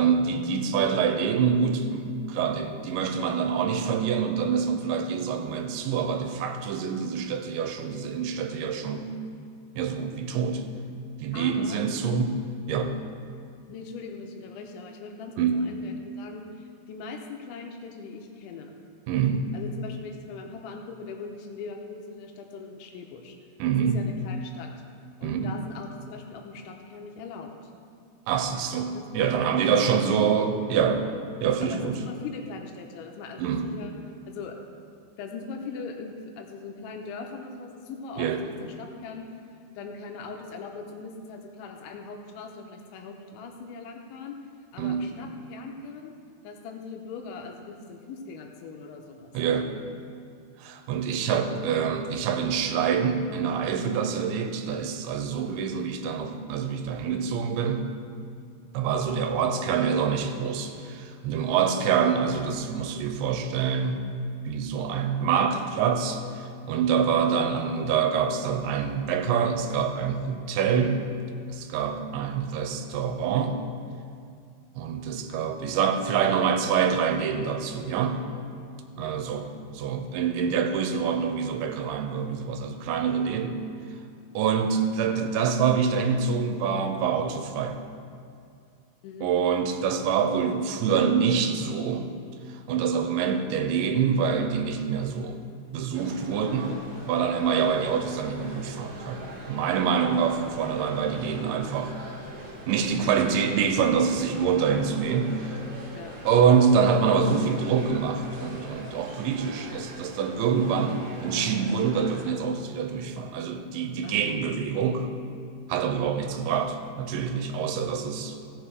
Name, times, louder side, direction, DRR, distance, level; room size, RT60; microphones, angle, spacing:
voice 1, 0.0-9.2 9.8-10.7 11.2-12.9 15.4-15.7 19.1-19.5 23.6-24.1 25.2-25.6 28.3-31.0 31.4-32.0 33.4-33.7 38.2-38.4 44.8-45.1 49.3-49.7 50.6-57.9 58.7-64.0 64.5-66.2 66.6-71.1 71.5-73.6 74.8-78.2 79.0-83.6 84.3-87.8 89.2-92.1 92.5-95.4 95.7-96.8 97.0-101.9 102.7-105.3 106.3-115.1 115.7-118.5, right 6 dB, 80° right, 6 dB, 3.1 m, -26 dB
voice 2, 11.3-12.1 13.7-18.8 19.5-23.4 23.8-24.7 25.2-27.7 28.9-29.2 29.8-30.2 31.6-33.9 34.3-34.6 35.2-39.2 39.8-44.4 44.7-46.1 46.4-49.3 67.0-67.3 79.0-79.1 89.0-89.3 103.1-103.3 105.9-106.2 114.0-114.2, left 4 dB, 90° left, 3 dB, 3.2 m, -40 dB
sound 1, 95.9-112.3, right 1 dB, 50° right, 2.8 m, -42 dB
16.0 x 7.1 x 4.6 m, 2.4 s
omnidirectional pair, 5.2 m